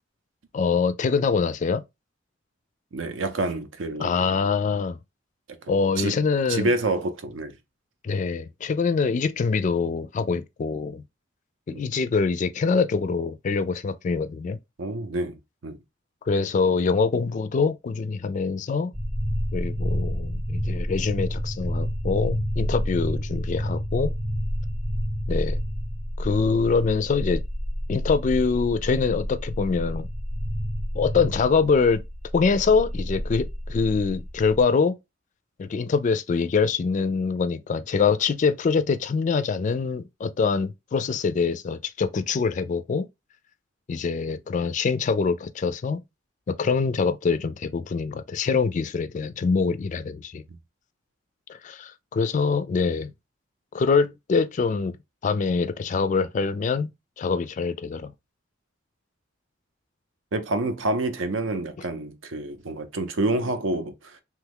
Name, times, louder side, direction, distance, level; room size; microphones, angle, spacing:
voice 1, 0.5-1.8 4.0-5.0 5.7-6.7 8.0-11.0 11.7-14.6 16.3-18.9 19.5-24.1 25.3-25.6 26.2-27.4 27.9-30.1 30.9-32.0 32.3-35.0 35.6-43.1 43.9-46.0 46.5-50.4 51.5-53.1 53.7-55.0 55.2-56.9 57.2-58.1, left 5 dB, 40° left, 0.3 m, -24 dB
voice 2, 2.9-4.4 5.7-6.2 6.5-7.5 11.7-11.8 14.8-15.4 15.6-15.8 50.5-50.6 60.3-64.2, right 2 dB, 75° right, 0.6 m, -28 dB
sound 1, 18.9-34.6, equal, 30° right, 0.6 m, -29 dB
3.0 x 2.3 x 3.4 m
head